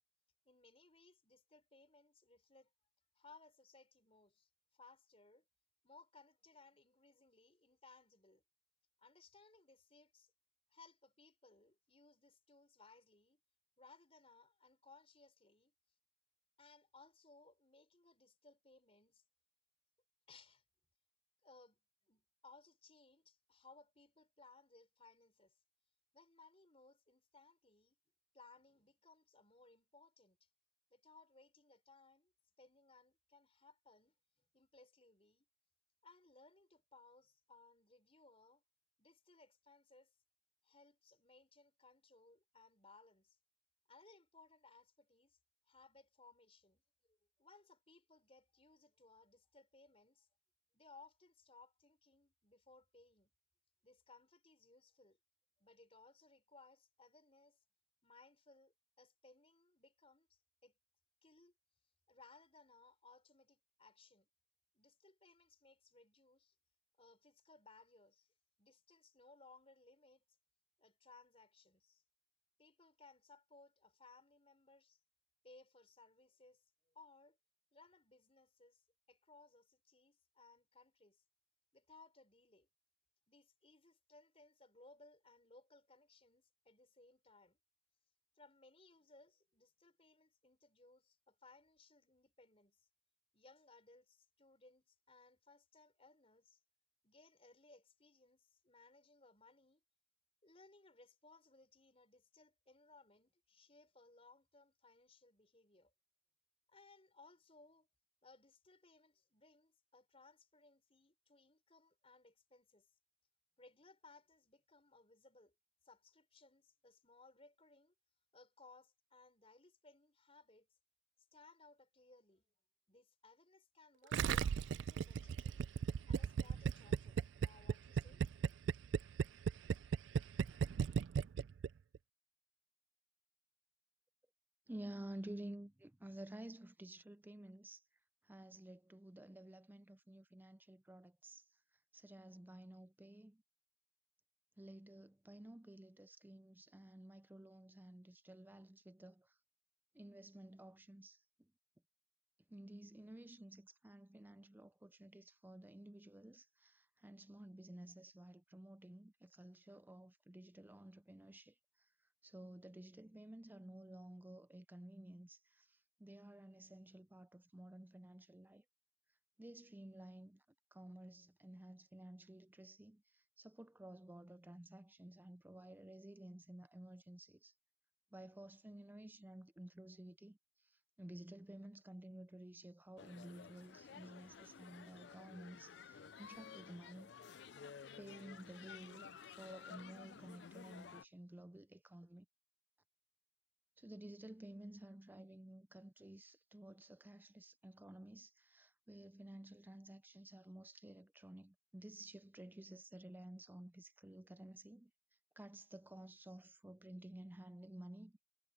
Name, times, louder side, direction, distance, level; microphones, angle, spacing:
voice 1, 0.4-2.7 3.1-5.5 5.8-8.4 9.0-10.3 10.7-13.4 13.8-15.7 16.6-19.2 20.3-20.6 21.4-25.6 26.1-28.0 28.3-30.5 30.9-32.3 32.6-35.5 36.0-38.6 39.0-40.1 40.6-43.4 43.9-45.4 45.7-46.8 47.1-50.3 50.7-53.3 53.8-55.2 55.6-57.6 58.0-60.8 61.2-61.5 62.1-64.3 64.7-66.5 67.0-68.3 68.6-70.2 70.8-72.0 72.6-75.0 75.4-77.4 77.7-81.2 81.7-82.7 83.3-87.6 88.4-92.9 93.3-96.6 97.0-99.8 100.4-105.9 106.7-107.9 108.2-112.9 113.6-115.5 115.8-117.9 118.3-120.7 121.3-122.5 122.9-125.6 126.1-128.2, left 3 dB, 30° left, 4.8 m, -64 dB
Gurgling, 124.1-131.7 131.9-132.0, right 7 dB, 80° right, 0.3 m, -36 dB
voice 2, 134.7-137.8 138.2-141.4 141.9-143.4 144.6-149.3 149.9-151.5 152.5-161.5 162.2-168.6 169.4-170.4 170.7-177.5 178.1-187.1 188.0-192.3 193.8-204.9 205.4-208.2, right 1 dB, 10° right, 0.4 m, -54 dB
sound 1, 183.0-191.0, left 7 dB, 70° left, 0.4 m, -54 dB
head